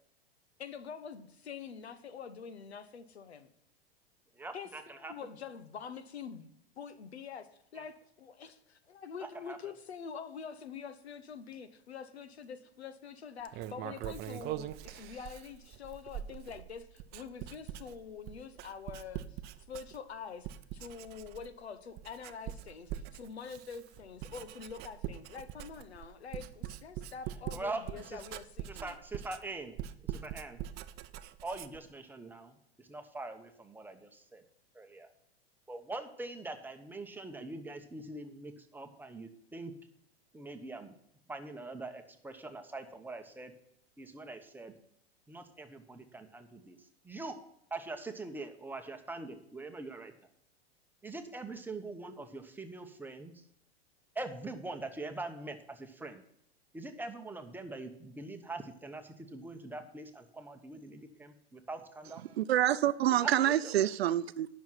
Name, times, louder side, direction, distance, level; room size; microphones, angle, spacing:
voice 1, 0.6-3.5 4.5-6.5 6.8-7.5 7.7-19.2 19.7-20.5 20.7-29.0, left 6 dB, 85° left, 1.1 m, -46 dB
voice 2, 4.4-5.1 9.5-9.6 27.5-28.2 28.8-29.7 30.0-30.6 31.4-32.5 32.9-34.4 34.7-35.1 35.7-39.7 40.3-40.9 41.3-43.5 44.0-44.7 45.3-46.8 47.0-47.4 47.7-50.1 51.0-53.3 54.1-56.2 56.7-62.2, right 2 dB, 5° right, 1.0 m, -43 dB
Writing, 13.5-20.2 20.4-21.6 22.0-31.9, right 12 dB, 35° right, 0.6 m, -43 dB
voice 3, 62.2-64.5, right 12 dB, 75° right, 0.6 m, -27 dB
10.5 x 6.2 x 5.8 m
hypercardioid pair, 115°, 31 cm